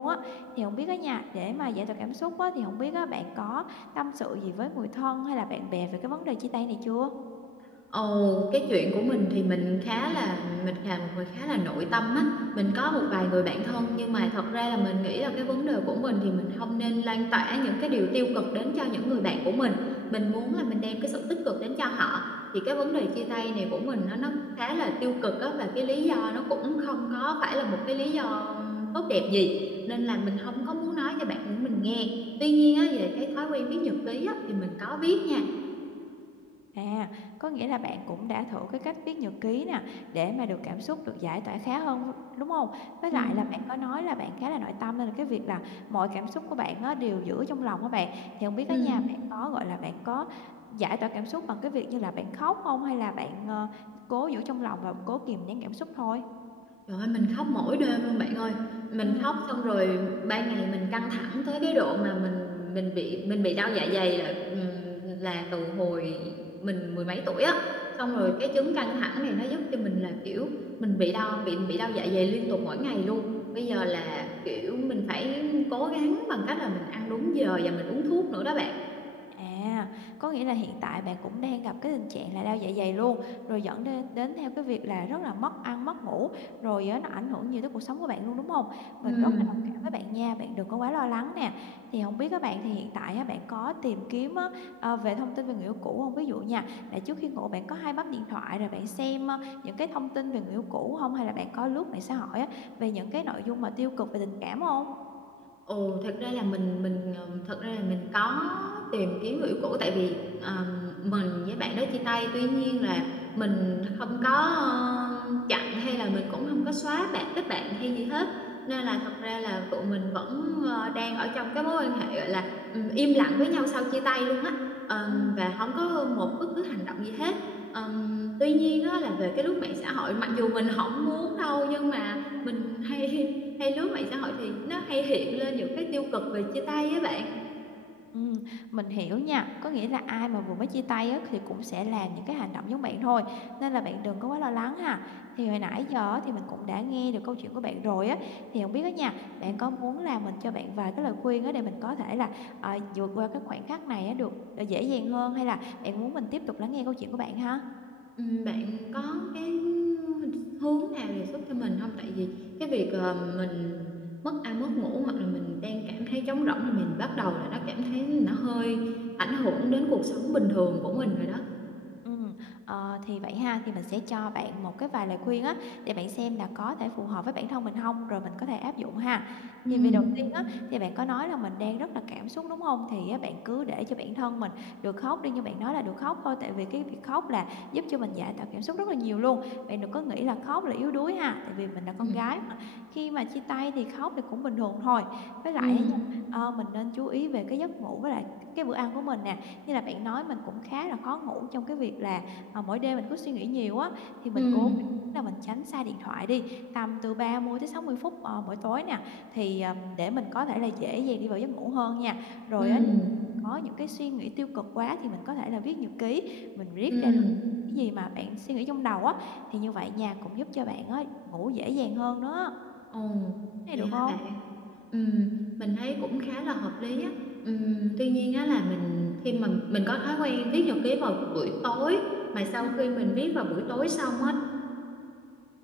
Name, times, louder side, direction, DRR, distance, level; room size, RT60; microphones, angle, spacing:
voice 1, 0.0-7.1 36.7-49.0 49.3-53.8 54.1-56.2 59.0-59.3 68.2-68.3 79.4-89.3 89.8-104.9 118.8-119.0 125.1-125.3 132.4-132.7 138.1-154.3 154.6-157.6 172.0-196.0 196.3-198.2 198.6-204.7 205.1-212.9 213.4-217.2 217.7-222.5 223.7-224.2 232.6-232.8, left 10 dB, 75° left, 14 dB, 0.7 m, -32 dB
voice 2, 7.9-19.8 20.1-22.2 22.5-29.5 29.9-32.1 32.4-35.5 43.1-43.3 48.7-49.0 56.9-58.6 58.9-67.7 68.0-70.5 70.8-73.3 73.5-78.7 89.0-89.5 105.7-113.1 113.4-118.3 118.7-122.5 122.7-124.6 124.9-127.4 127.7-132.2 132.4-133.3 133.6-137.3 149.5-149.6 158.2-162.3 162.6-163.9 164.2-168.9 169.2-171.4 179.7-180.0 192.0-192.2 195.6-196.0 204.3-204.8 212.6-213.1 216.9-217.3 222.9-223.4 223.7-224.4 224.9-227.1 227.4-232.0 232.3-234.3, equal, 5° left, 2 dB, 1.8 m, -28 dB
22.0 x 12.0 x 4.3 m, 2.6 s
cardioid pair, 90°, 30 cm